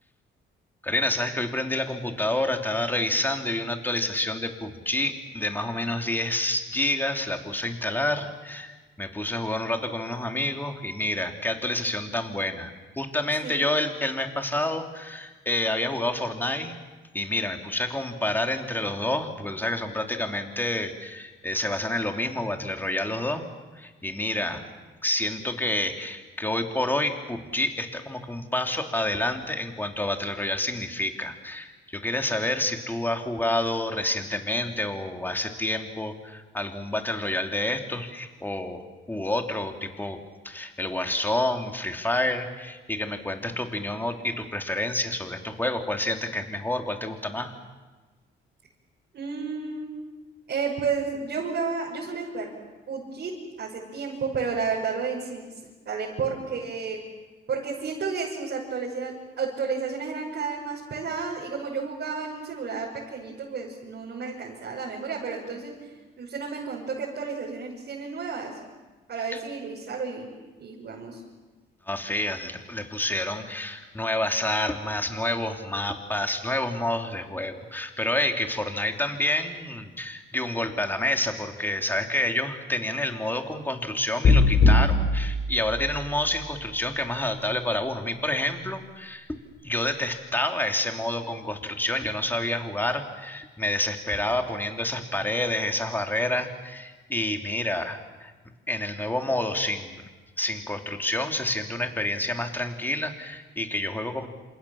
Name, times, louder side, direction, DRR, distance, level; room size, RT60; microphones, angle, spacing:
voice 1, 0.8-16.8 17.1-23.4 23.8-24.6 25.0-38.8 39.1-40.2 40.4-47.5 71.9-89.4 89.6-98.3 98.7-100.0 100.4-104.3, left 1 dB, 10° left, 4 dB, 3.1 m, -28 dB
voice 2, 49.1-49.9 50.5-52.5 52.9-53.3 53.6-55.5 55.9-57.0 57.5-65.7 66.2-68.6 69.1-70.3 70.6-71.2, right 5 dB, 55° right, -3 dB, 5.7 m, -31 dB
sound 1, 84.2-86.5, left 2 dB, 60° left, 6.4 m, -21 dB
28.0 x 27.0 x 7.3 m, 1.3 s
cardioid pair, 90°, 20 cm